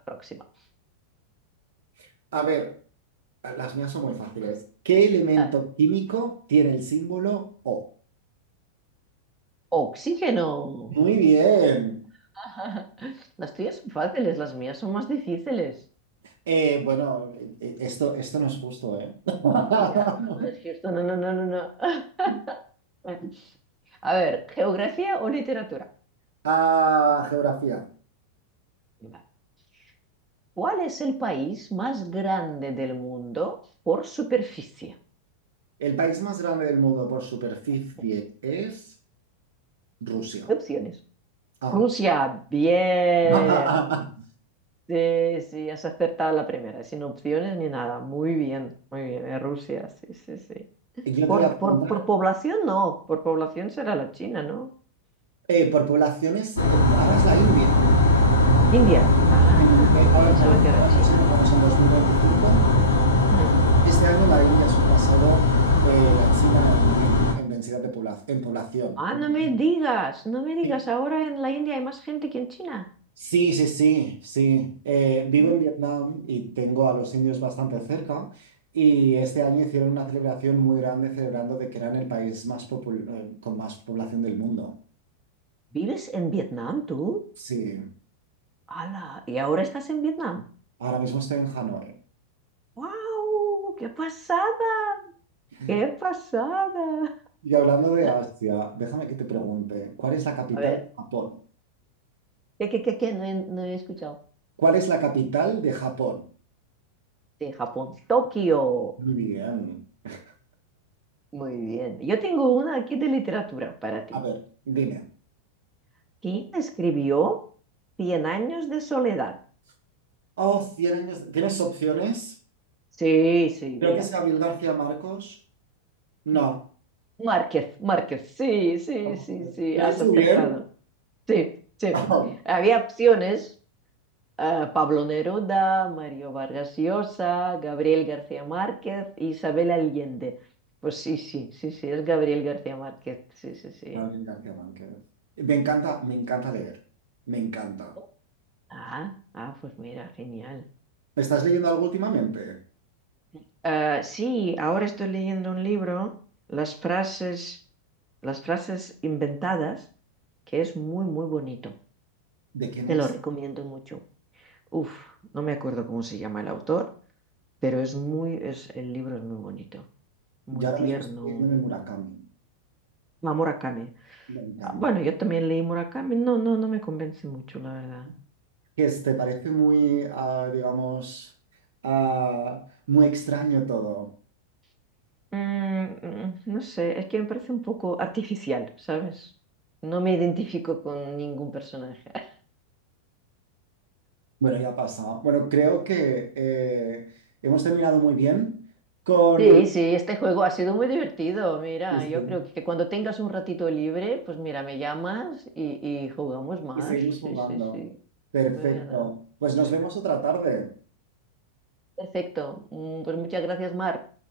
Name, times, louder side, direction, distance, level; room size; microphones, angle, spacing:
voice 1, 0.1-0.4 5.4-5.5 9.7-11.0 12.4-15.7 20.4-22.6 23.0-23.5 24.0-25.8 29.0-29.2 30.6-33.6 33.9-34.9 40.5-41.0 41.7-43.7 44.9-50.4 51.3-54.7 58.7-61.2 63.3-63.6 69.0-72.9 75.4-75.6 85.7-87.2 88.7-90.4 92.8-95.0 95.7-97.1 100.5-100.8 102.6-104.2 107.4-108.9 111.3-114.2 116.2-117.4 118.0-119.4 123.0-123.9 127.2-130.6 131.3-131.5 131.8-132.0 132.5-133.5 134.4-140.3 140.8-143.2 143.4-144.0 148.0-148.1 148.7-150.6 153.6-156.1 156.5-157.6 158.2-159.8 160.5-161.7 162.9-164.0 164.7-166.9 167.6-169.8 170.5-171.5 173.2-174.2 174.6-178.1 185.3-189.3 189.8-192.3 199.4-207.9 208.6-209.0 212.0-214.0, right 4 dB, 10° right, 0.6 m, -27 dB
voice 2, 2.3-2.7 3.4-7.8 10.9-12.1 16.5-20.5 22.3-22.4 26.4-27.9 35.8-38.8 40.0-40.5 41.6-41.8 43.2-44.1 51.1-52.0 55.5-57.8 59.6-62.7 63.8-69.0 69.3-69.5 70.6-70.7 73.2-78.3 78.7-84.7 87.4-87.9 90.8-91.9 95.6-95.7 97.4-100.8 101.1-101.4 104.6-106.2 109.0-110.2 114.1-114.3 114.7-115.0 120.4-122.3 123.8-125.3 126.3-126.6 129.4-130.6 131.9-132.3 143.9-145.0 145.4-146.8 147.3-147.9 151.2-152.6 162.5-163.0 170.5-172.2 174.3-174.8 178.8-181.3 181.8-184.1 194.4-197.0 197.4-198.6 199.1-199.6 201.9-202.4 206.7-207.8 208.3-210.7, right 6 dB, 60° right, 0.5 m, -24 dB
sound 1, 56.6-67.3, left 1 dB, 70° left, 1.0 m, -18 dB
5.3 x 2.5 x 3.9 m
figure-of-eight pair, 90°, 0 cm